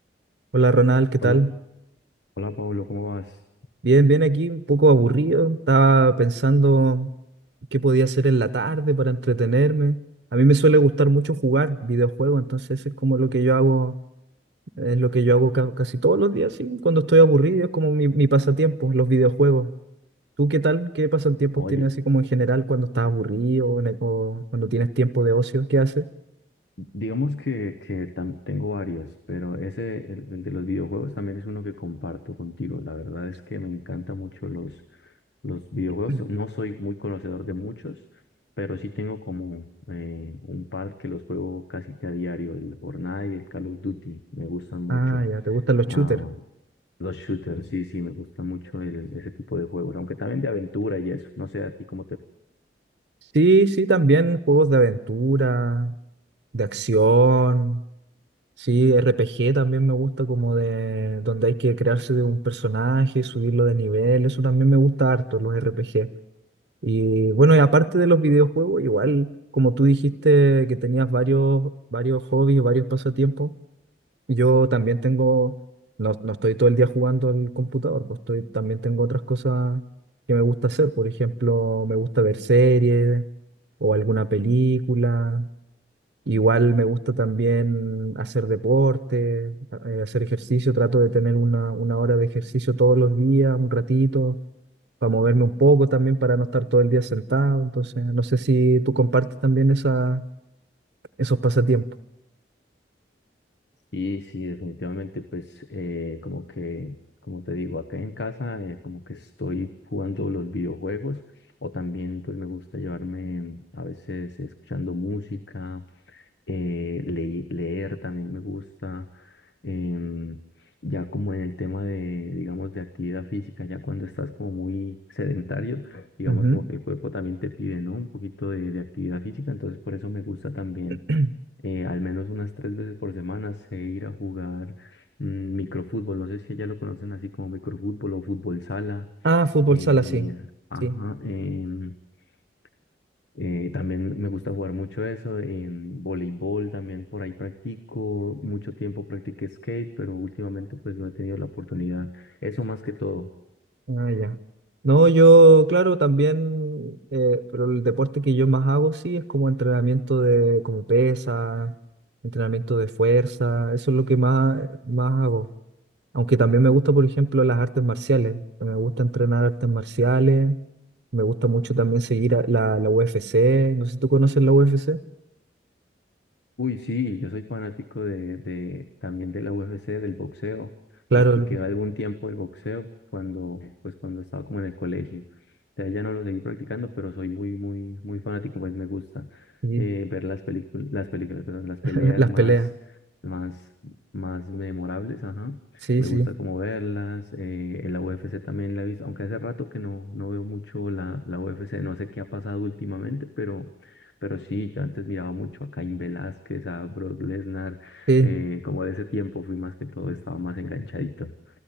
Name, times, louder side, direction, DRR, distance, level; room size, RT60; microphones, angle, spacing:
voice 1, 0.5-1.5 3.8-7.1 7.7-10.0 10.3-13.9 14.8-19.7 20.4-26.1 36.1-36.2 44.9-46.2 53.3-55.9 56.5-57.8 58.6-66.1 66.8-73.5 74.3-75.5 76.0-79.8 80.3-83.2 83.8-85.5 86.3-89.5 89.8-94.4 95.0-100.2 101.2-101.8 126.3-126.6 131.1-131.3 139.2-140.3 140.8-140.9 153.9-154.4 154.8-161.7 162.3-165.5 166.1-170.6 171.1-175.0 181.1-181.5 189.6-189.8 191.9-192.7 195.9-196.3 208.1-208.3, right 3 dB, 70° right, 15 dB, 0.8 m, -20 dB
voice 2, 2.4-3.4 21.6-21.9 26.8-35.1 35.4-38.0 38.6-45.6 45.9-46.4 47.0-52.1 103.9-107.0 107.3-131.0 131.6-139.1 139.7-140.4 140.7-142.0 143.3-153.3 176.6-180.7 181.1-185.2 185.8-192.6 193.2-211.6, left 3 dB, 80° left, 9 dB, 1.1 m, -31 dB
26.5 x 15.0 x 8.9 m, 0.87 s
head